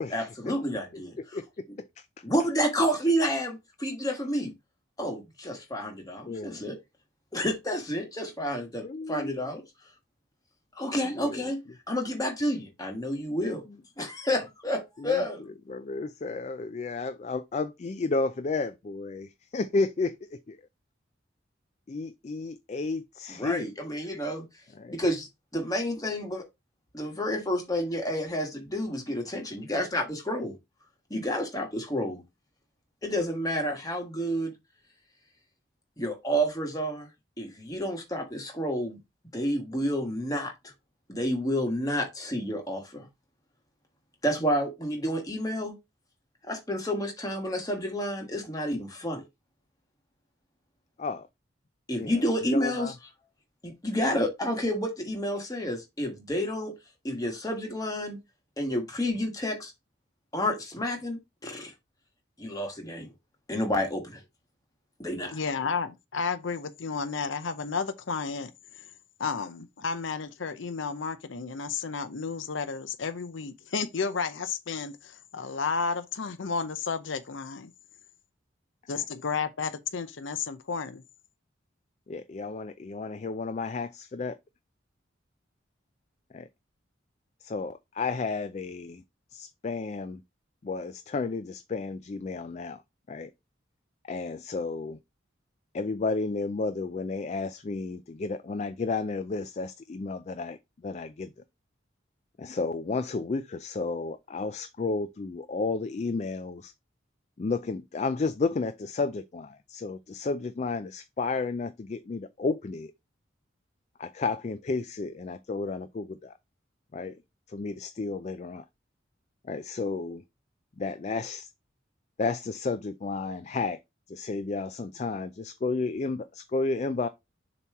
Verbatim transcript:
Absolutely I did. What would that cost me to have for you to do that for me? Oh, just five hundred dollars. Yeah. That's it. That's it. Just five hundred dollars. Okay, okay. I'm going to get back to you. I know you will. yeah, yeah I'm, I'm eating off of that, boy. E E A T. Right. I mean, you know, right. Because the main thing, but the very first thing your ad has to do is get attention. You got to stop the scroll. You got to stop the scroll. It doesn't matter how good your offers are. If you don't stop the scroll, they will not, they will not see your offer. That's why when you're doing email, I spend so much time on that subject line, it's not even funny. Oh. If you doing emails, you, you gotta, I don't care what the email says. If they don't, if your subject line and your preview text aren't smacking, you lost the game. Ain't nobody opening. They not. Yeah, I, I agree with you on that. I have another client. Um, I manage her email marketing and I send out newsletters every week. And you're right, I spend a lot of time on the subject line just to grab that attention. That's important. Yeah, y'all want to you want to hear one of my hacks for that? All right. So I have a spam, well, it's turned into spam Gmail now, right? And so everybody and their mother, when they ask me to get when I get on their list, that's the email that I that I give them. And so once a week or so, I'll scroll through all the emails. Looking, I'm just looking at the subject line. So if the subject line is fire enough to get me to open it, I copy and paste it and I throw it on a Google Doc, right? For me to steal later on, right? So that that's that's the subject line hack to save y'all some time. Just scroll your in, scroll your inbox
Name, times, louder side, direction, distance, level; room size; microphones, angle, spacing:
voice 1, 0.1-1.1 2.2-4.5 5.0-6.8 7.3-9.6 10.8-11.6 11.9-13.6 14.0-15.4 23.4-24.5 24.9-25.3 25.5-26.4 26.9-30.6 31.1-32.2 33.0-34.5 36.0-37.1 37.4-39.0 39.3-40.7 41.1-43.1 44.2-45.7 46.5-49.2 51.9-52.9 53.6-56.7 57.0-58.2 58.6-59.7 60.3-61.7 62.4-63.1 63.5-64.2 65.0-65.4, equal, 20° left, 1.4 m, -30 dB
voice 2, 1.3-2.1 6.2-6.6 8.8-9.4 11.1-11.4 15.0-15.2 15.7-20.6 21.9-23.7 24.7-25.0 51.0-51.3 52.0-52.9 78.9-79.0 82.1-84.4 86.3-86.5 87.4-89.0 89.3-90.2 90.6-92.8 93.1-93.3 94.0-95.0 95.7-100.6 100.8-101.3 102.4-106.7 107.4-112.9 114.0-116.3 116.9-117.2 117.5-118.6 119.4-120.2 120.8-121.5 122.2-123.8 124.1-127.1, left 3 dB, 35° left, 0.3 m, -32 dB
voice 3, 65.3-68.9 69.2-77.7 78.9-81.0, left 5 dB, 80° left, 0.7 m, -32 dB
6.9 x 3.0 x 4.6 m
head